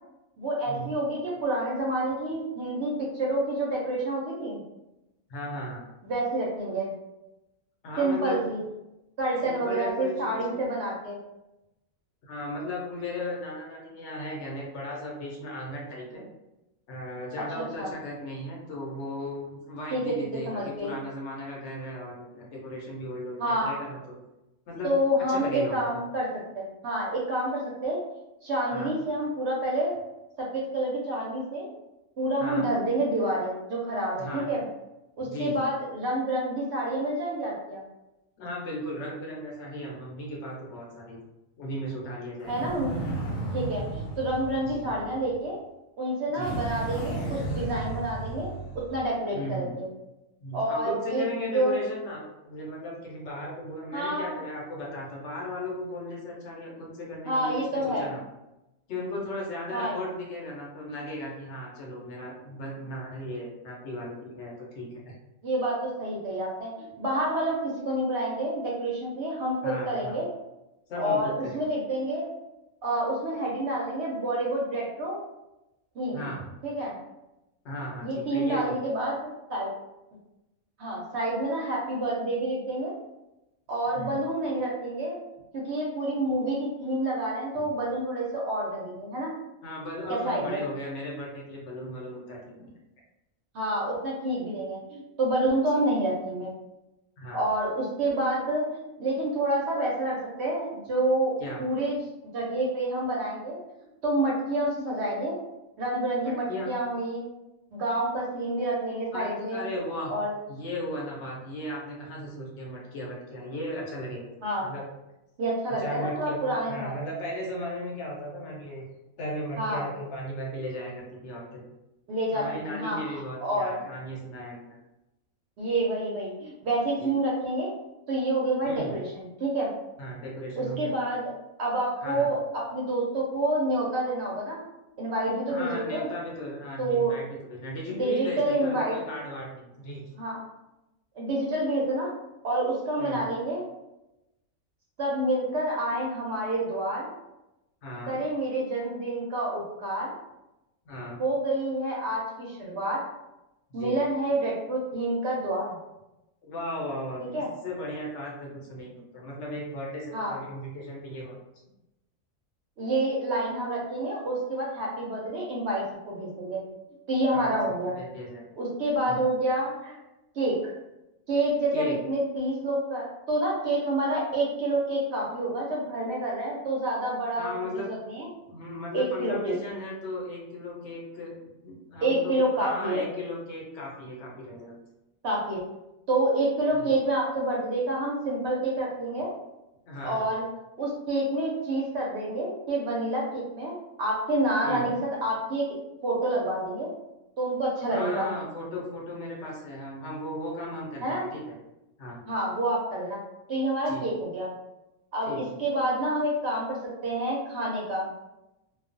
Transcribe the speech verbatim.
वो ऐसी हम्म। होगी कि पुराने जमाने की हिंदी पिक्चरों की जो डेकोरेशन होती थी हाँ हाँ हाँ। वैसी रखेंगे। हाँ सिंपल मतलब सी, कर्टन सिंपल वगैरह से, डेकोरेशन साड़ी से। से बना के। हाँ मतलब मेरे नाना नानी के यहाँ है क्या ना, एक बड़ा सा बीच में आंगन टाइप है। अ, ज्यादा अच्छा उतना अच्छा। अच्छा घर नहीं है, तो वो वाइब ठीक है भी ठीक है, देगा समझ कि गई। पुराना जमाना का घर है और डेकोरेशन भी वही टाइप हाँ, रहेगा ना, तो मतलब तो अच्छा हम एक लगेगा उनको। काम कर सकते हैं, हाँ एक काम कर सकते हैं। हाँ चांदनी से हम पूरा पहले, सफेद कलर की चांदनी से पूरा हम हाँ ढक देंगे दीवारें जो खराब है, हाँ। ठीक है। जी उसके जी। बाद रंग बिरंगी साड़ियां मिल जाएंगी आपके यहाँ। हाँ बिल्कुल, रंग बिरंगा साड़ी है मम्मी के पास तो बहुत सारी, उन्हीं में से उठा लिया है ना जाएगा। मम्मी, ठीक है। तो रंग बिरंगी जी साड़ियां लेके उनसे ना जी। बना देंगे, कुछ डिजाइन बना देंगे, उतना डेकोरेट हम्म करेंगे। हम्म। और और खुद से एक, करेंगे डेकोरेशन ना, ये मतलब किसी बाहर को बोल, मैंने क्या हाँ आपको बताता, बाहर वालों को बोलने से अच्छा है खुद से करने का हाँ, मैंने ये तो इसलिए है। सोचा ना कि उनको थोड़ा ज्यादा हाँ एफर्ट दिखेगा ना, तो लगेगा कि हाँ चलो मेरा ब- ना ये नाती वाती है तो ठीक है। ये बात तो सही कही आपने। बाहर वाले हम किसी को नहीं बुलाएंगे डेकोरेशन के लिए, हम खुद हाँ हाँ, करेंगे। सब हम और खुद उसमें करेंगे। लिख देंगे, आ, उसमें हेडिंग डाल देंगे बॉलीवुड रेट्रो थीम, हाँ ठीक है। हाँ हाँ ये ठीक, थीम वीडियो डालने के थीम। बाद साइड, हाँ साइड में ना हैप्पी बर्थडे भी लिख देंगे। और हम्म। बलून नहीं रखेंगे, क्योंकि ये पूरी मूवी की थीम लगा रहे हैं, तो बलून थोड़े से और लगेंगे, है ना। हाँ बल अब कैसा हम बड़े आइडिया है। हो गए, मेरे बर्थडे के लिए बलून वलून उतना ठीक नहीं लगेगा। हाँ उतना ठीक भी नहीं है, तो बलून तो हम जी। नहीं रखेंगे। हाँ। और उसके बाद, लेकिन थोड़ा सा वैसा रख सकते हैं, जो क्या? पूरे जगह पे हम बनाएंगे तो मटकियां उससे सजाएंगे, रंग बिरंगी मटकियाँ? मटकियां हुई। गांव का सीन भी रख लेंगे साइड अरे में। अरे वाह, और ये हुआ ना बात, ये आपने कहाँ से सोच लिया, मटकिया वटकिया ये अच्छा लगेगा। हाँ, मतलब ये अच्छा लगता चार है ना, थोड़ा मटकिया। पुराने हाँ जमाने। मतलब पहले जमाने में क्या होता था ना कि सर में मटकिया हाँ, रख के पानी भर के ले जाया करती थी औरतें। ले हमारी जाती थी नानी हाँ। ने भी बहुत किया, और कहानियां सुनाया गया। ये वही वही वैसे जी। थीम रखेंगे। तो ये हो गई हमारी हम्म हम्म। डेकोरेशन, ठीक है। हाँ डेकोरेशन हो उसके गया। बाद अब आपको खाना। अपने दोस्तों को न्योता देना होगा ना, इनवाइट भी तो हाँ हाँ भेजोगे। न्योता भी तो, हाँ तो इनवाइट भी तो भेजना, डिजिटली भेज डिजिटल देंगे उनका इनवाइट, कार्ड वार्ड नहीं। जी जी। हाँ डिजिटल भेज देना। और उसका हम बना हम्म। देंगे, सब मिलकर आए हमारे द्वार, हाँ करे मेरे जन्मदिन का उपकार, हाँ। हो गई है आज की शुरुआत, जी। मिलन है रेट्रो थीम का द्वार। वाह वाह वाह, ठीक है, इससे बढ़िया तो आज तक कुछ सुने ही नहीं थे। मतलब एक बर्थडे से हाँ इनविटेशन में ये होना चाहिए। ये लाइन हम रखेंगे। उसके बाद हैप्पी बर्थडे इनवाइट सबको भेज देंगे, तो ये हाँ हमारा हो सबको गया। भेज दिया जाएगा। उसके बाद हम्म। हो गया केक। केक जैसे अब केक। इतने तीस लोग का, तो ना केक हमारा एक किलो केक काफी होगा, जब घर में कर रहे हैं तो ज्यादा बड़ा हाँ करने की मतलब, जरूरत नहीं है। हम्म, मतलब एक किलो पंद्रह बीस केक, जन है तो एक किलो केक। हम एक लोग, किलो हाँ हाँ काफी है, एक किलो केक काफी है, काफी रहेगा। काफी है। तो एक किलो जी। केक में आपके बर्थडे का हम सिंपल केक रखेंगे। हाँ हाँ। और उस केक में एक चीज कर देंगे कि वनीला केक में आपके नाना हम्म। नानी के साथ आपकी एक फोटो लगवा देंगे, तो उनको अच्छा हाँ हाँ लगेगा, हाँ, फोटो फोटो मेरे पास है, हम हम वो वो काम हम कर है देंगे, ना। ठीक है। हाँ। हाँ वो आप कर देना। तो ये हमारा जी। केक हो गया। अब ठीक है। इसके बाद ना हम एक काम कर सकते हैं खाने का।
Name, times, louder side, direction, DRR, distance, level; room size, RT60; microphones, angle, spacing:
voice 1, 0.4-4.6 6.0-6.9 8.0-8.6 9.2-11.2 17.5-17.9 19.9-20.0 20.5-20.9 23.4-23.7 24.8-26.3 26.5-28.0 28.4-29.9 30.4-31.7 32.2-34.6 35.2-37.9 42.5-42.9 43.5-45.6 46.0-48.5 48.9-49.9 50.5-51.2 51.5-51.8 53.9-54.4 57.3-58.1 59.7-59.9 65.4-70.3 71.0-72.3 72.8-75.2 76.0-76.3 76.6-76.9 78.0-79.7 80.8-82.9 83.7-85.2 85.5-89.3 90.1-90.6 93.5-96.5 97.3-101.3 101.6-102.0 102.3-103.6 104.0-105.4 105.8-107.2 107.7-109.7 110.1-110.3 114.4-114.7 115.4-116.9 119.6-119.8 122.1-123.8 125.6-127.7 128.1-129.7 130.6-131.2 131.6-134.6 135.0-136.1 136.8-137.1 137.9-139.0 140.2-140.4 141.2-142.1 142.4-143.6 145.0-147.1 148.1-150.1 151.2-153.0 153.7-155.8 157.3-157.5 160.1-160.4 162.8-166.6 167.1-168.0 168.6-170.0 170.3-170.7 171.3-178.3 178.9-179.6 182.0-183.0 185.2-185.6 186.1-189.3 190.0-190.5 190.8-195.6 196.0-196.9 197.4-198.3 201.0-201.3 202.3-203.2 203.5-204.5 205.1-208.1, right 1 dB, 65° right, -3 dB, 0.7 m, -28 dB
voice 2, 5.3-5.8 7.8-8.4 9.4-10.6 12.2-16.2 16.9-24.0 24.7-24.9 25.3-25.9 28.7-28.9 32.4-32.7 34.2-34.5 35.2-35.6 38.4-41.2 41.6-42.7 44.6-44.9 46.3-46.5 49.3-49.7 50.4-58.2 58.9-65.1 69.6-70.2 70.9-71.6 76.1-76.5 77.6-78.8 84.0-84.2 89.6-92.7 95.8-95.9 97.2-97.4 101.4-101.6 106.5-106.7 109.1-110.1 110.5-114.3 114.6-114.8 115.8-116.4 116.7-118.8 119.2-121.6 122.3-124.8 127.0-127.1 128.6-128.9 130.0-130.9 132.0-132.3 135.5-140.0 143.0-143.3 147.8-148.1 150.8-151.2 153.7-154.0 156.4-161.3 167.3-167.5 167.9-168.4 169.1-169.2 171.7-171.9 177.4-177.9 178.4-181.4 181.6-184.7 186.7-186.9 189.9-190.3 194.6-194.9 197.9-201.5 202.0-202.2 203.9-204.0 205.3-205.4, left 1 dB, 60° left, -3 dB, 0.9 m, -36 dB
sound 1, 42.4-45.5 46.4-49.1, right 2 dB, 85° left, 1.1 m, -34 dB
2.3 x 2.3 x 2.5 m, 0.94 s
omnidirectional pair, 1.5 m